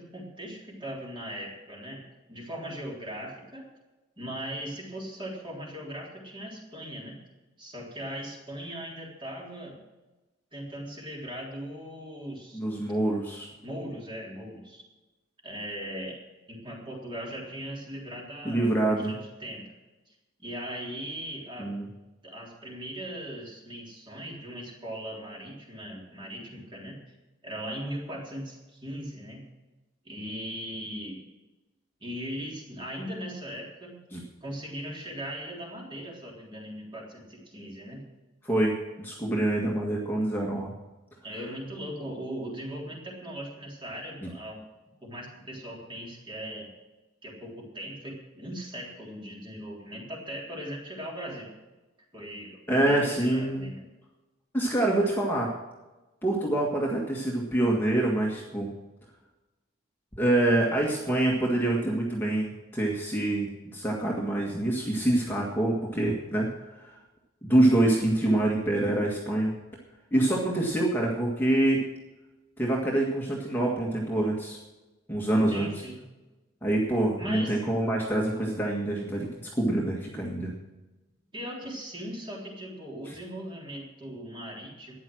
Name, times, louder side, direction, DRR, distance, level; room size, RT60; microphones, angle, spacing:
voice 1, 0.0-2.0 2.3-3.7 4.2-7.2 7.6-9.8 10.5-12.6 13.6-14.8 15.4-16.2 16.5-19.7 20.1-21.8 22.2-27.0 27.4-29.4 30.1-31.2 32.0-34.0 34.4-38.0 41.2-44.6 45.0-46.7 47.2-51.5 52.1-53.8 75.5-76.0 77.2-77.6 81.3-84.9, equal, 25° right, -2 dB, 3.6 m, -39 dB
voice 2, 12.5-13.5 18.4-19.1 21.6-21.9 34.1-34.2 38.4-40.7 44.2-44.3 52.7-53.7 54.5-55.5 56.2-58.7 60.2-66.9 67.4-69.5 70.1-71.9 72.6-74.6 75.1-75.7 76.6-80.5 83.1-83.2, right 1 dB, 10° left, -3 dB, 1.7 m, -26 dB
13.5 x 9.7 x 6.3 m, 1.1 s
head